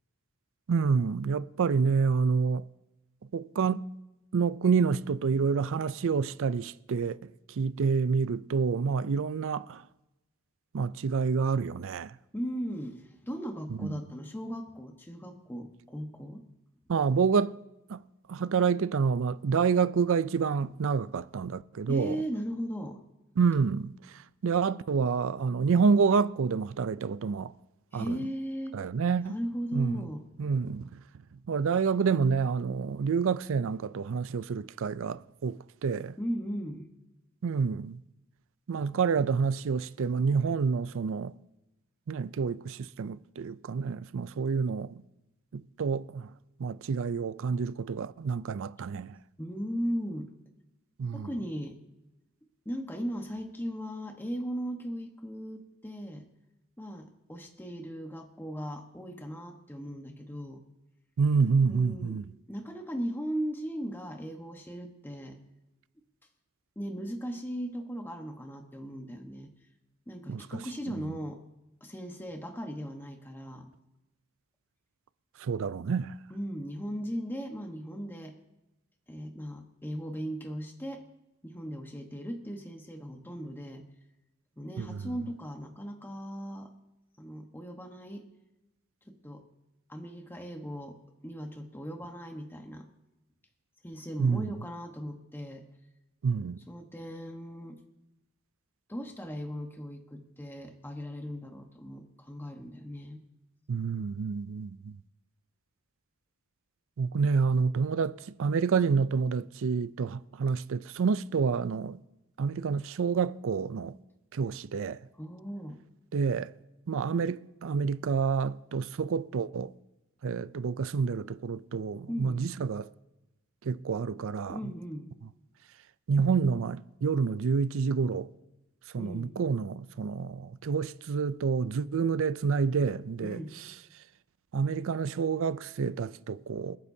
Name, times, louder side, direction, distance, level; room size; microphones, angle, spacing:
voice 1, 0.7-2.7 3.3-3.9 4.3-9.8 10.7-12.1 13.7-14.0 16.9-17.6 17.9-18.0 18.3-22.2 23.4-27.5 27.9-28.2 28.7-29.3 29.7-30.0 30.4-31.0 31.3-36.2 37.4-38.0 38.7-41.3 42.1-45.0 45.5-46.3 46.6-49.2 51.0-51.3 61.2-62.2 70.3-70.6 70.9-71.1 75.4-76.2 84.8-85.0 94.2-94.5 96.2-96.6 103.7-105.0 107.0-112.0 112.4-114.0 114.3-115.0 116.1-116.5 116.9-119.7 120.2-122.9 123.6-124.6 126.1-128.3 128.9-133.4 134.5-136.8, right 5 dB, 65° right, 0.4 m, -28 dB
voice 2, 12.3-16.4 21.9-23.0 27.9-28.7 29.2-30.3 36.2-36.9 49.4-50.3 51.1-51.8 52.6-56.2 56.8-60.6 61.6-62.2 62.5-65.4 66.8-69.5 70.1-71.4 71.8-73.7 76.3-78.3 79.1-81.0 81.4-83.9 84.6-86.7 87.2-88.3 89.1-89.4 89.9-91.0 91.2-92.9 93.8-95.7 96.7-97.8 98.9-103.2 115.2-115.8 122.1-122.4 124.5-125.1 129.0-129.3 133.2-133.5, equal, 10° left, 1.2 m, -37 dB
28.0 x 9.6 x 2.8 m
head